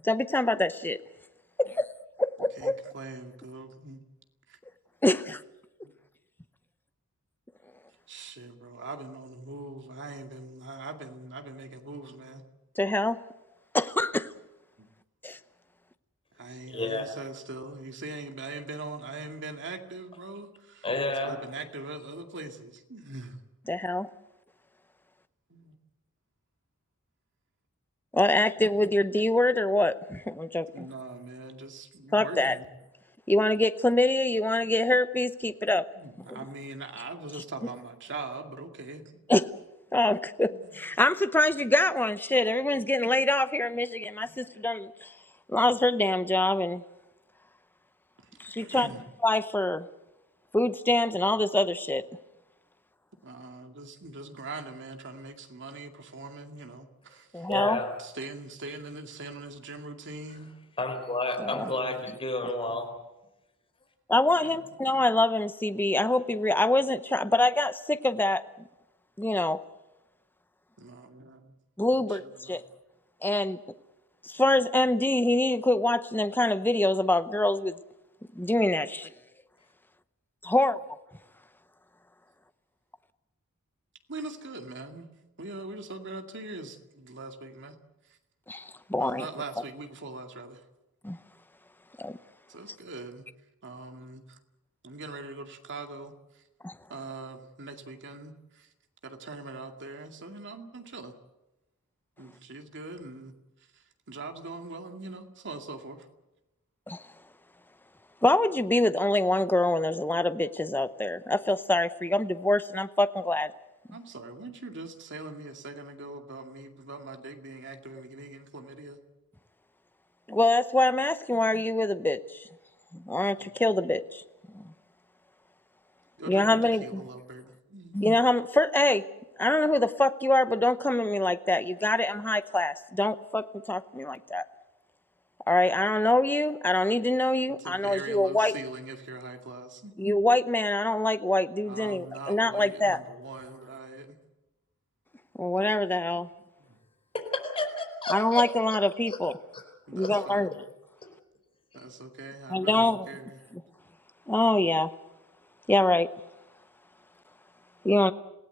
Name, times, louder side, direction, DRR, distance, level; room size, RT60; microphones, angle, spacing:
voice 1, 0.0-1.0 1.6-1.9 2.2-2.8 5.0-5.4 12.8-13.2 13.7-14.3 15.2-15.4 23.7-24.1 28.1-30.6 32.1-32.5 33.3-35.9 39.3-39.4 39.9-45.1 45.5-46.8 48.4-48.9 49.2-49.9 50.5-52.1 57.3-57.8 61.4-61.7 64.1-68.4 69.2-69.6 71.8-72.6 73.2-73.6 74.2-77.7 78.4-78.9 80.4-80.8 88.5-89.3 91.0-91.2 92.0-92.2 96.6-96.7 106.9-107.0 108.2-113.5 120.3-122.2 122.9-124.2 124.5-124.7 126.3-127.0 127.9-129.0 129.4-134.4 135.5-138.5 140.0-143.0 145.4-146.3 148.1-149.3 149.9-150.5 152.5-153.0 154.3-154.9 155.7-156.1 157.8-158.1, left 1 dB, 10° left, 11 dB, 0.8 m, -25 dB
voice 2, 2.6-4.0 4.5-4.6 5.8-5.9 8.1-12.4 14.8-14.9 16.4-23.4 25.5-25.8 30.7-32.7 35.9-39.0 40.5-40.8 48.2-49.0 53.2-57.5 58.0-60.5 61.6-62.1 62.6-62.8 64.4-64.8 70.8-71.5 71.9-72.6 84.1-85.1 85.4-87.8 88.0-88.2 89.0-90.6 92.5-93.3 93.6-94.4 94.8-96.4 96.9-98.7 99.0-101.2 102.2-103.3 103.6-106.1 113.9-119.0 121.3-121.4 123.3-123.6 126.2-126.5 126.8-128.0 137.6-140.0 141.6-144.2 146.6-146.8 149.9-150.6 151.7-153.5, right 3 dB, 55° right, 5 dB, 2.3 m, -42 dB
voice 3, 16.7-17.0 20.8-21.3 57.5-57.9 60.8-62.9 147.1-148.4 149.1-149.2 149.5-149.6 150.0-150.1, left 2 dB, 25° left, 4 dB, 4.6 m, -31 dB
27.0 x 17.0 x 8.0 m, 0.99 s
head